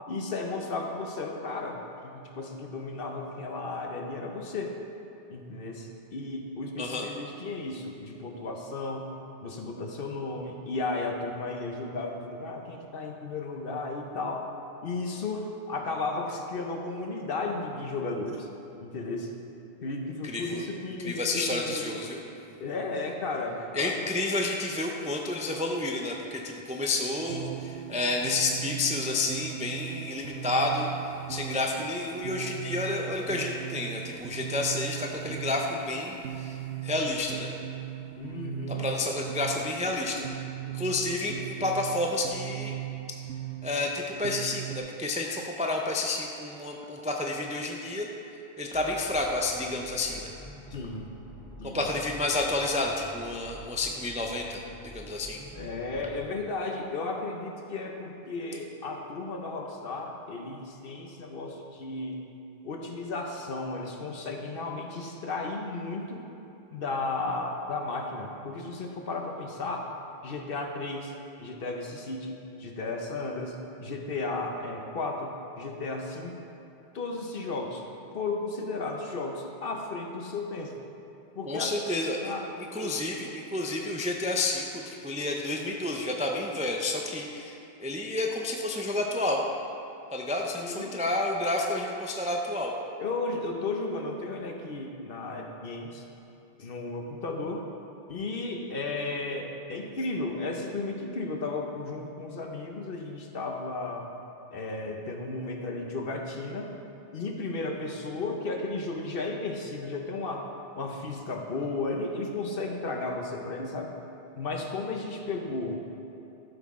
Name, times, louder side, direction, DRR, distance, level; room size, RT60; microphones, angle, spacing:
voice 1, 0.1-1.8 2.0-4.8 5.3-9.1 9.4-14.5 14.8-18.5 18.8-19.3 19.8-22.0 22.6-24.1 38.2-38.9 50.7-51.1 51.6-51.8 55.5-62.2 62.6-66.2 66.7-69.9 70.2-71.1 71.4-72.3 72.6-76.3 76.9-77.8 78.1-80.7 81.4-81.7 82.2-82.5 82.7-83.1 90.5-91.0 93.0-96.0 96.6-97.6 98.1-104.1 104.5-106.7 107.1-110.5 110.8-113.9 114.4-115.8, left 3 dB, 55° left, 2 dB, 1.0 m, -34 dB
voice 2, 6.8-7.1 20.2-20.6 21.0-22.2 23.7-30.9 31.3-37.5 38.7-40.3 40.7-42.7 43.6-48.1 48.6-50.3 51.6-55.4 81.5-89.4 90.1-92.7, left 2 dB, 10° right, 0 dB, 0.4 m, -30 dB
sound 1, 27.3-44.8, right 13 dB, 80° right, 0.9 m, -38 dB
sound 2, 48.7-56.2, equal, 15° left, 1.8 m, -47 dB
12.5 x 5.8 x 3.7 m, 2.8 s
omnidirectional pair, 1.2 m